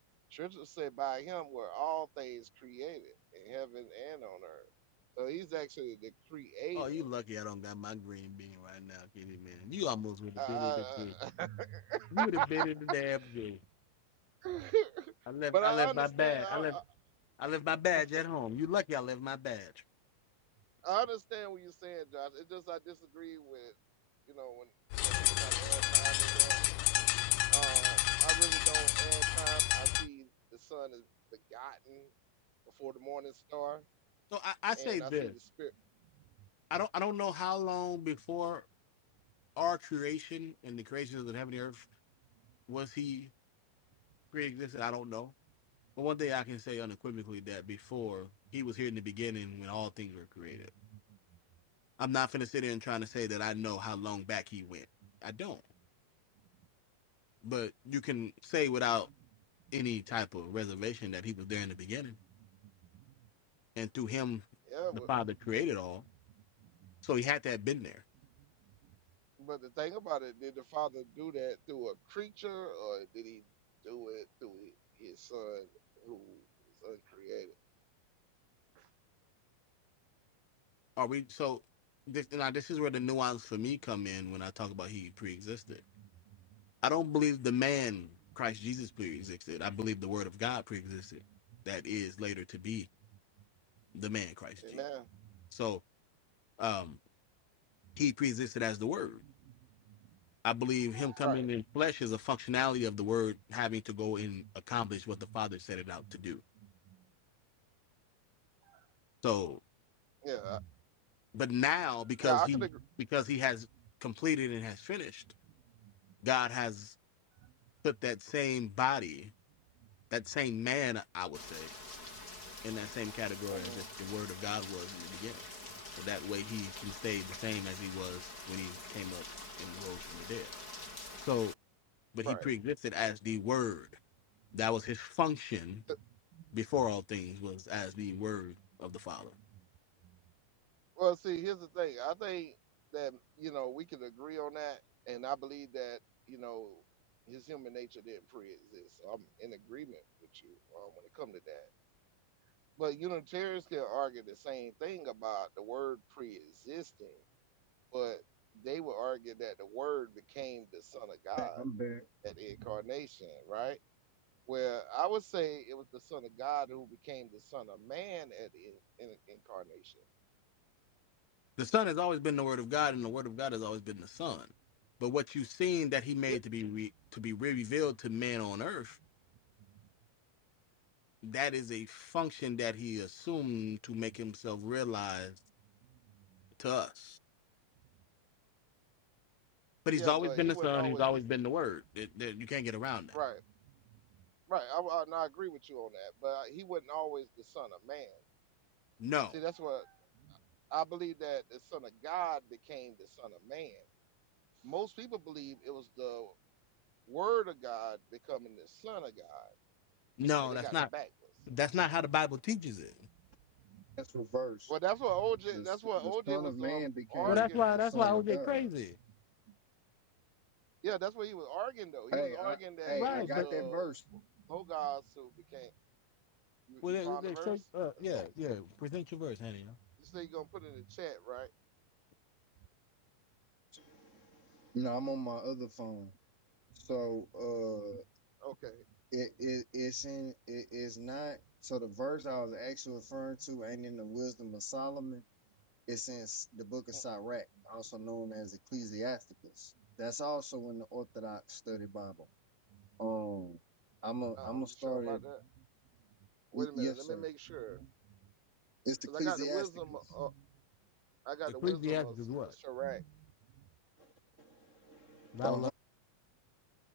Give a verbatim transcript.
Scripture said by him were all things created in heaven and on earth. So he's actually the Oh, creator. you lucky I don't got my green bean right now, Kitty man. You almost would have been in the tree. Uh, You would have been in the damn tree. I left. but I I left my badge. I, I left. I left my badge at home. You lucky I left my badge. I understand what you're saying, Josh. It's just I disagree with, you know, when, when they try to add time to that. Um, I really don't add time. I see the sun is begotten before the morning star. So I, I say I this. Spirit. I don't. I don't know how long before our creation and the creation of the heaven and earth was he pre-existed. I don't know. But one thing I can say unequivocally that before he was here in the beginning when all things were created. I'm not finna sit here and trying to say that I know how long back he went. I don't. But you can say without any type of reservation that he was there in the beginning. And through him, yeah, the but, Father created all. So he had to have been there. But the thing about it, did the Father do that through a creature, or did he do it through his son who was uncreated? Are we so this now this is where the nuance for me come in when I talk about he pre-existed. I don't believe the man Christ Jesus pre-existed. I believe the word of God pre-existed. That is later to be the man Christ Amen. Jesus. So um he pre-existed as the word. I believe him coming right. in flesh is a functionality of the word having to go and accomplish what the Father set it out to do. So yeah. But now because yeah, he because he has completed and has finished, God has put that same body, that same man, I would say, in that same category mm-hmm. as the word of God was in the beginning. So that way he can stay the same as he was when he came up and rose from the dead. So, but right. he pre-existed as the word. That was his function before all things, was as the word of the Father. Well, see, here's the thing. I think that, you know, we can agree on that. And I believe that, you know, his human nature didn't pre-exist. So I'm in agreement with you um, when it comes to that. But Unitarians can argue the same thing about the word pre-existing, but they would argue that the word became the Son of God at the incarnation, right? Where I would say it was the Son of God who became the Son of Man at the in, in, incarnation. The Son has always been the Word of God, and the Word of God has always been the Son. But what you've seen that He made to be re, to be revealed to man on earth, that is a function that He assumed to make Himself realized to us. But He's yeah, always but been he the Son. Always... He's always been the Word. It, it, you can't get around that. Right. Right. I, I, I agree with you on that. But He wasn't always the Son of Man. No. See, that's what I believe, that the Son of God became the Son of Man. Most people believe it was the Word of God becoming the Son of God. No, that's not. That's not how the Bible teaches it. That's reverse. Well, that's what O J. The, that's what O J was. Man became well, that's why. That's why O J crazy. Yeah, that's what he was arguing though. He hey, was arguing I, that. Hey, I got that verse. Logos who became. You, well, you they, they, the verse? Uh, yeah, yeah. Present your verse, honey. You say you're gonna put it in the chat, right? No, I'm on my other phone. So, uh, okay. It, it it's in it is not so the verse I was actually referring to ain't in the Wisdom of Solomon. It's in the Book of Sirach, also known as Ecclesiasticus. That's also in the Orthodox Study Bible. Um, I'm a, I'm gonna start sure it. That. Wait a minute, yes, let sir. me make sure. It's the Ecclesiasticus. I got the wisdom. Uh, I got the wisdom of Sirach. Right.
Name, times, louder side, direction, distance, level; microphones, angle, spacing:
voice 1, 0.3-4.7 5.2-7.1 9.5-9.6 10.4-12.7 13.2-13.3 14.4-15.1 15.5-16.8 20.8-23.7 24.3-24.7 25.0-26.6 27.5-30.3 30.6-31.1 31.5-32.1 32.8-33.9 34.8-35.7 50.5-51.0 55.0-55.1 62.9-63.1 64.7-65.1 66.8-66.9 69.4-73.4 73.8-74.7 75.0-75.7 76.0-76.4 76.8-77.5 78.8-78.9 85.7-85.8 91.1-91.3 94.6-95.4 99.9-100.0 100.9-101.5 104.2-104.3 106.0-106.2 106.6-106.7 108.7-108.8 110.2-110.7 112.2-112.8 115.8-115.9 117.4-117.5 123.0-123.9 127.3-127.4 132.3-132.5 135.9-136.0 136.3-136.6 138.1-138.2 138.9-139.0 139.3-139.4 141.0-142.6 142.9-144.8 145.1-146.0 146.3-146.8 147.3-150.0 150.4-151.7 152.8-157.2 157.9-158.2 158.6-161.6 162.2-163.8 164.5-169.9 176.3-176.4 189.9-191.0 193.1-193.4 194.5-198.2 199.3-200.0 200.2-200.4 200.7-203.9 204.6-206.3 207.1-208.0 208.2-209.5 210.4-211.1 211.4-211.5 213.7-213.8 214.7-217.6 219.5-219.6 220.8-223.8 224.1-224.2 224.5-225.7 226.7-227.6 228.0-228.2 230.0-231.5 238.4-238.8 246.9-247.0 252.7-252.8 254.4-255.4 256.5-257.9 259.1-260.5 261.3-262.2 262.5-263.3 263.6-263.7, right 14 dB, 85° right, 2.9 m, -40 dB
voice 2, 6.8-10.7 11.0-11.1 12.1-13.6 15.3-16.8 17.4-19.7 34.3-35.3 36.7-38.6 39.6-41.8 42.7-43.3 44.3-45.3 46.0-50.7 52.0-54.9 55.2-55.6 57.4-59.1 59.7-62.2 63.8-64.4 65.1-66.0 67.0-68.0 81.0-81.6 82.1-85.8 86.8-91.2 91.7-92.9 93.9-94.8 95.5-95.8 96.6-97.0 98.0-99.2 100.4-106.4 109.2-109.6 111.3-112.6 113.1-113.7 114.0-115.2 116.2-116.9 117.8-119.3 120.1-121.7 122.6-125.4 126.0-129.2 129.6-130.5 131.2-131.5 132.1-133.9 134.5-135.8 136.5-139.3 171.6-174.5 175.0-179.0 181.2-185.4 186.6-187.2 189.9-193.1 199.0-199.3 210.2-210.9 211.5-212.9 217.2-218.9 222.9-223.7 226.8-229.8 261.6-262.5 265.3-265.7, left 10 dB, 55° left, 3.1 m, -35 dB
sound 1, 24.9-30.1, left 21 dB, 80° left, 2.1 m, -30 dB
Rain, 121.3-131.5, left 2 dB, 25° left, 7.7 m, -47 dB
voice 3, 161.4-162.1 214.0-214.7 215.5-215.7 216.0-217.5 217.9-218.7 222.1-222.6 222.9-224.0 233.7-236.1 236.8-238.0 239.1-245.2 245.9-249.7 250.0-252.3 253.0-253.6 254.0-255.2 256.5-257.2 258.8-259.7 264.0-264.1 264.4-265.7, right 2 dB, 30° right, 1.6 m, -39 dB
omnidirectional pair, 4.0 m